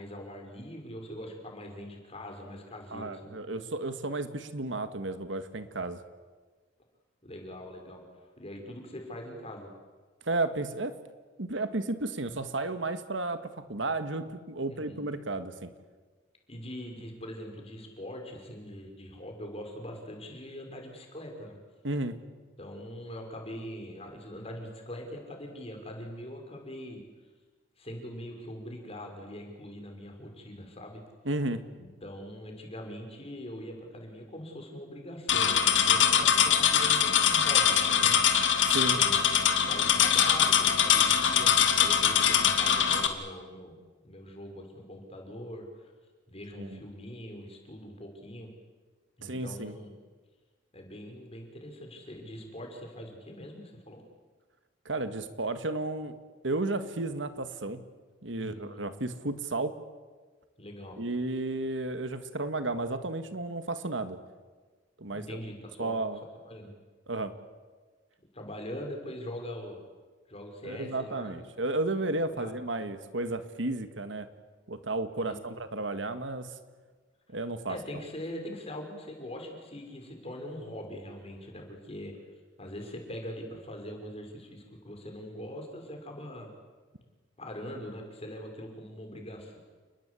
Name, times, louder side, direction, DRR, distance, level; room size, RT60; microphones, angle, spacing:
voice 1, 0.0-3.3 7.2-8.0 8.4-9.7 14.7-15.0 16.5-21.6 22.6-27.0 27.8-31.0 31.8-38.2 38.9-43.8 44.0-45.9 46.3-48.5 49.2-49.9 50.7-54.0 58.4-58.8 60.6-61.0 65.1-65.9 66.4-66.7 68.3-69.8 70.3-71.4 72.3-72.5 75.3-75.4 77.7-82.2 82.6-86.5 87.4-89.6, left 1 dB, 35° left, 3 dB, 5.6 m, -42 dB
voice 2, 2.9-6.0 10.3-10.9 11.4-15.7 21.8-22.2 31.3-31.6 38.7-39.0 46.6-46.8 49.2-49.7 54.9-56.2 56.4-57.8 58.2-59.7 61.0-64.2 65.0-65.4 65.8-66.2 67.1-67.3 70.6-74.3 74.7-76.5 77.3-77.8, right 2 dB, 75° right, 10 dB, 1.8 m, -33 dB
sound 1, 35.3-43.1, left 8 dB, 85° left, 2.4 m, -23 dB
29.5 x 20.5 x 8.4 m, 1.4 s
head